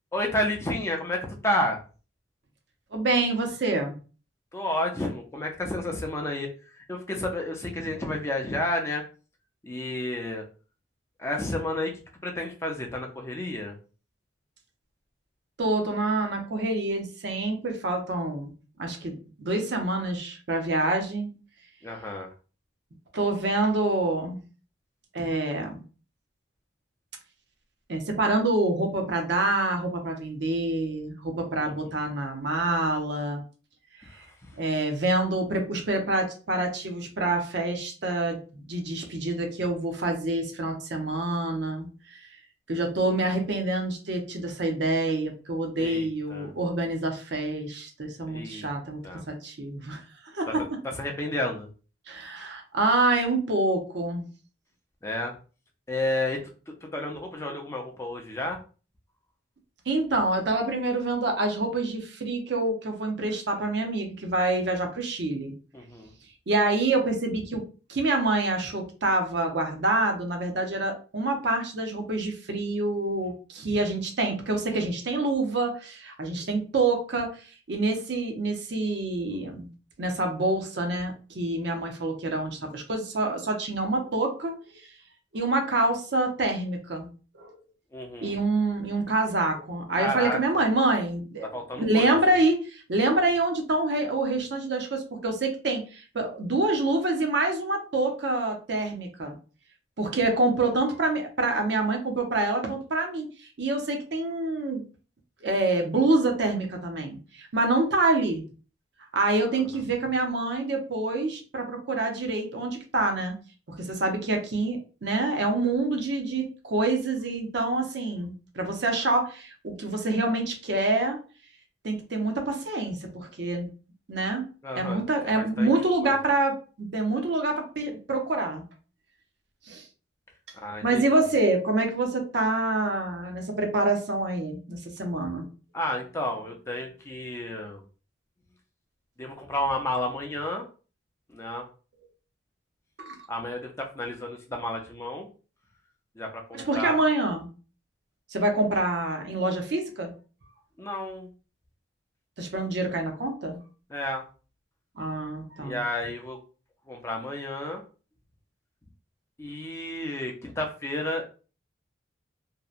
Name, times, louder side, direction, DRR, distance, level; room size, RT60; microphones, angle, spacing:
voice 1, 0.1-1.8 4.5-9.0 9.6-10.4 11.2-11.9 12.2-13.8 21.8-22.3 31.6-31.9 34.0-34.6 45.8-46.5 48.3-48.7 49.0-49.2 50.5-51.7 55.0-55.3 55.9-58.6 65.7-66.1 87.9-88.4 90.0-90.6 91.5-92.2 109.6-109.7 124.6-125.7 126.0-126.2 130.5-131.1 135.7-137.8 139.2-140.6 141.3-141.6 143.3-145.3 146.2-147.0 150.8-151.3 153.9-154.2 155.6-156.4 156.9-157.8 159.4-161.2, left 1 dB, 15° left, 2 dB, 0.4 m, -31 dB
voice 2, 2.9-4.0 15.6-18.5 18.8-21.3 23.1-24.4 25.1-25.8 27.9-33.4 34.6-42.2 42.7-50.6 52.1-54.3 59.9-65.5 66.5-77.3 77.7-79.7 80.0-84.6 85.3-87.1 87.4-87.5 88.2-91.5 91.7-99.4 100.0-103.3 103.6-104.8 105.4-108.4 109.1-113.4 113.7-121.2 121.8-123.7 124.1-124.4 124.7-128.6 129.7-129.8 130.8-135.5 143.0-143.2 146.5-147.5 148.3-150.1 152.4-153.6 155.0-155.8, right 2 dB, 60° right, 4 dB, 0.6 m, -26 dB
2.7 x 2.1 x 2.4 m, 0.35 s
head